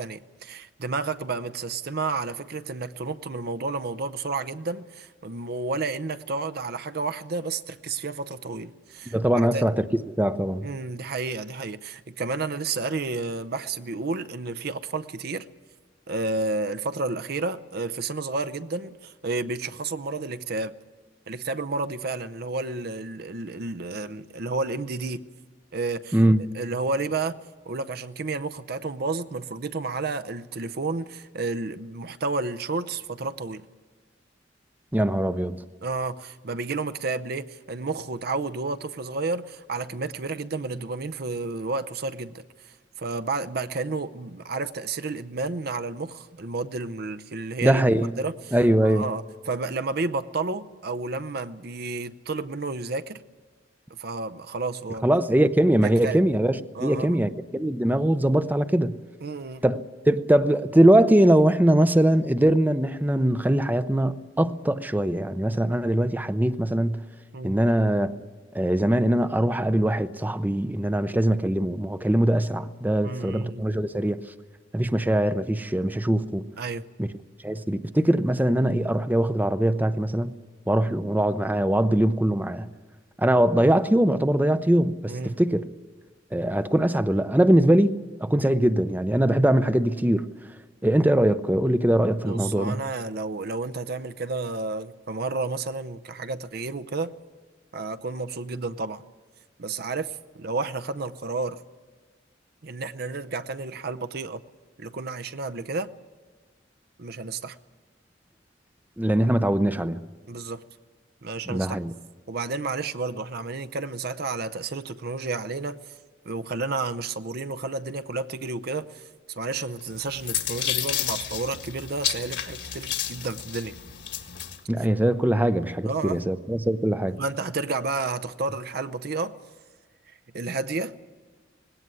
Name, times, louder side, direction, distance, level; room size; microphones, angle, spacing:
voice 1, 0.0-9.6 10.6-15.5 16.1-20.8 21.3-25.2 25.7-26.2 26.5-27.4 27.7-33.6 35.8-42.4 43.0-47.8 48.2-48.5 48.8-53.2 54.0-55.2 55.8-56.2 56.7-57.2 59.2-59.6 67.3-67.6 73.0-73.7 76.6-76.8 85.1-85.4 88.4-88.5 92.3-97.1 97.7-99.0 99.6-101.6 102.6-104.4 104.8-105.9 107.0-107.6 110.3-110.6 111.2-111.8 112.3-115.9 116.3-123.7 125.8-126.2 127.2-129.4 130.3-130.9, right 3 dB, 60° right, 0.7 m, -31 dB
voice 2, 9.1-9.8 10.2-10.7 26.1-26.4 34.9-35.6 47.6-48.1 48.5-49.1 55.0-59.0 59.6-59.8 60.1-67.0 67.4-68.1 68.5-74.3 74.7-76.4 77.0-77.1 77.4-80.3 80.7-82.7 83.2-85.6 86.3-90.3 90.8-92.8 109.0-110.0 111.5-111.9 124.7-127.2, right 1 dB, 10° right, 0.6 m, -22 dB
sound 1, 119.8-124.6, left 10 dB, 65° left, 1.9 m, -31 dB
19.5 x 17.0 x 9.7 m
head